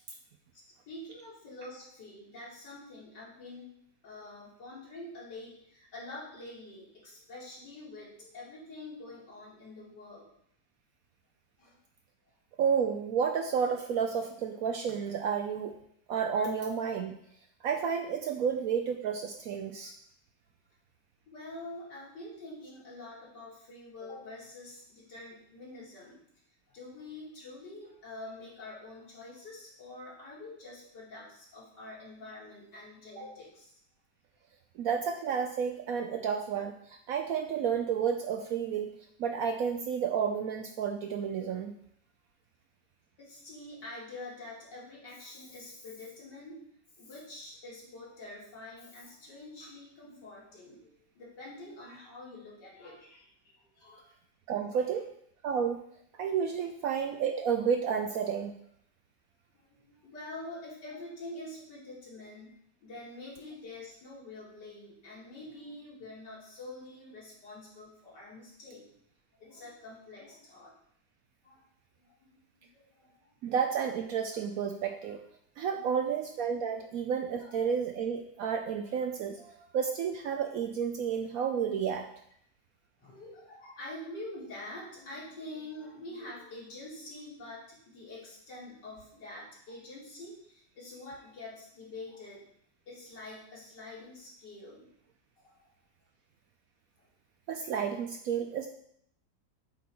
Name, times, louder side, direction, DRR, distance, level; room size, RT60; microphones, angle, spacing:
voice 1, 0.9-3.7 4.0-10.3 11.6-11.8 21.3-26.2 26.7-33.8 43.2-46.7 47.0-53.3 53.8-54.2 54.7-55.0 59.5-62.5 62.8-68.9 69.4-70.7 71.4-71.6 72.0-73.3 75.7-76.1 76.8-76.9 77.4-77.5 83.0-92.4 92.9-94.9 95.4-95.6 97.0-97.1, left 2 dB, 75° left, -6 dB, 3.0 m, -46 dB
voice 2, 12.6-15.7 16.1-17.2 17.6-19.9 34.8-38.9 39.2-41.7 54.5-55.1 55.4-55.8 56.2-58.5 73.4-75.2 75.6-82.1 97.5-98.7, right 7 dB, 70° right, 5 dB, 0.8 m, -31 dB
8.4 x 4.1 x 4.2 m, 0.69 s
omnidirectional pair, 1.9 m